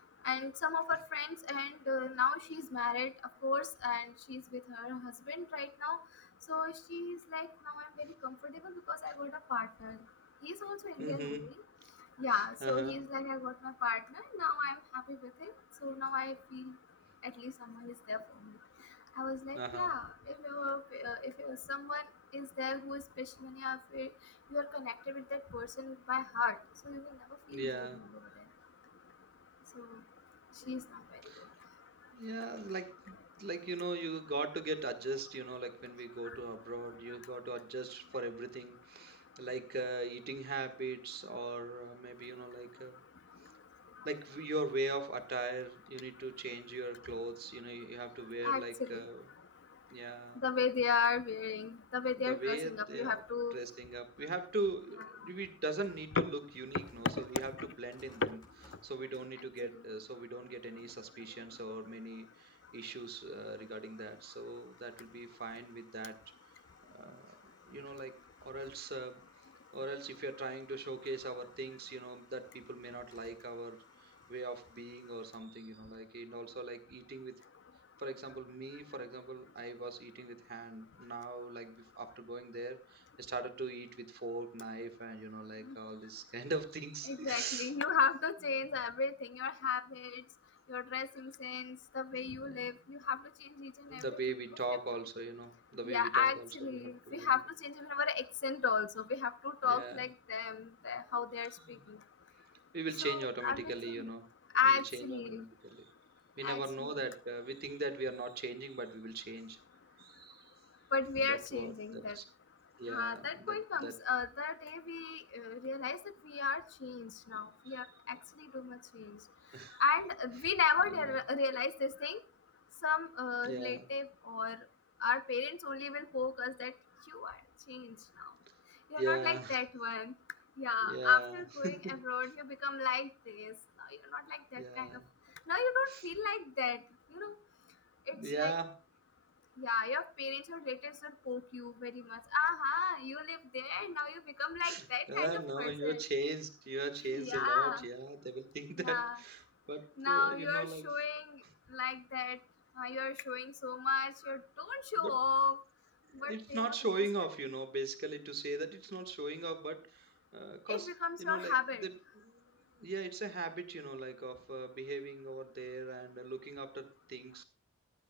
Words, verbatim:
and some of her friends, and uh, now she's married, of course, and she's with her husband right now. So she's like, now I'm very comfortable because I got a partner. He's also Indian Mm-hmm. only. Yeah, so Uh-huh. he's like, I got my partner, now I'm happy with it. So now I feel at least someone is there for me. I was like, Uh-huh. yeah, if you're, uh, if you're, someone is there who is special and you are, feel- you are connected with that person by heart, so you will never feel Yeah. lonely over there. So she is not very good. Yeah, like like you know, you got to get adjust, you know, like when we go to abroad, you got to adjust for everything, like uh, eating habits or uh, maybe you know like uh, like w- your way of attire, you need to change your clothes, you know, you have to wear like Actually, uh, yeah, the way they are wearing, the way they the are way dressing up, they you are have to. dressing up, we have to, we doesn't need to look unique, no, so we have to blend in them, so we don't need to get Actually, uh, so we don't get any suspicions or many issues uh, regarding that, so that will be fine with that. uh, you know like or else uh, or else if you're trying to showcase our things, you know, that people may not like our way of being or something, you know, like, and also like eating with, for example, me, for example, I was eating with hand. Now, like bef- after going there, I started to eat with fork, knife, and you know, like all these kind of things. exactly. You have to change everything, your habits, your dressing sense, the way you live. You have to change each and The way everything we because we talk, have to. also, you know, the way Yeah, we talk, also, we have actually, we have to. to change even our accent also. We have to talk Yeah, like them, the, how they are speaking. we will change So automatically, you everything, know. We will change actually, automatically. We never know actually, that. Uh, we think that we are not changing, but we will change. but we are That's what. changing that. That's Uh, yeah. that That point that. comes uh, the day we uh, realize that we are changed now. We are actually too much changed, and we never Yeah. de- realize this thing. Some uh, Yeah. relative or our parents only will poke us that you are changed now. You're not like Yeah. that one. Yeah, after Yeah. going abroad, you become like this. Now you're not like that kind of. Yeah. Now you don't feel like that. You know, it's like, Yeah. yeah, your parents or relatives will poke you very much. Aha, you live there, now you become like that kind Ah, of no, you are person. changed. You are changed a lot. Yeah, Yeah, they will think that. yeah. But uh, Now you know, you're like, showing like that. Now you're showing so much. You don't show but off, but it's they not have showing off. You understand. know, basically to say that it's not showing off, but uh, It cause becomes you know, your like habit. the yeah, it's a habit. You know, like of uh, behaving over there and uh, looking after things.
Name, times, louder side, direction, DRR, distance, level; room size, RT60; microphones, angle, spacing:
voice 1, 0.2-3.1 3.4-6.0 6.5-10.0 10.4-11.5 12.2-15.5 15.8-16.7 17.2-18.5 19.2-22.0 22.3-24.1 24.5-26.6 26.9-27.2 27.5-28.1 29.8-30.0 30.7-30.8 31.1-31.2 36.3-36.4 48.4-49.0 50.4-53.6 56.2-56.3 57.0-57.2 57.6-57.7 85.6-85.8 87.1-90.2 90.7-93.2 93.6-94.1 95.8-102.0 103.0-104.1 104.5-105.4 106.4-106.6 110.9-112.2 112.9-116.0 116.3-118.2 118.5-119.2 119.8-122.2 122.8-124.6 125.0-126.7 127.1-127.4 127.7-128.3 128.9-130.1 130.6-133.5 133.8-134.9 135.5-136.8 137.1-137.3 138.1-138.5 139.6-145.3 145.6-146.0 147.2-147.9 148.8-149.2 150.0-151.4 151.7-152.4 152.8-155.6 156.2-156.6 160.7-161.8, left 6 dB, 65° left, 13 dB, 0.7 m, -35 dB
voice 2, 11.0-11.4 12.3-12.9 19.5-19.9 27.5-28.0 31.2-31.5 32.1-43.0 44.0-49.2 49.9-50.4 52.2-53.1 53.5-57.5 57.8-58.4 58.8-66.2 66.9-67.3 67.6-68.1 68.4-69.2 69.7-77.3 78.0-87.7 92.1-92.7 93.9-97.4 99.6-100.0 101.7-101.9 102.7-104.3 104.6-105.9 106.4-109.6 110.0-110.5 111.2-112.2 112.8-113.9 117.6-117.8 119.0-119.1 119.5-119.8 121.0-121.1 123.4-123.9 129.0-129.6 130.9-131.7 134.6-135.1 135.9-136.0 138.2-138.7 144.6-149.4 149.7-150.8 155.0-155.1 156.1-160.9 161.2-161.5 161.8-167.4, right 2 dB, 50° right, 8 dB, 1.5 m, -40 dB
sound 1, 55.8-75.3, left 2 dB, 20° left, 3.7 m, -65 dB
17.5 x 13.0 x 2.3 m, 0.30 s
head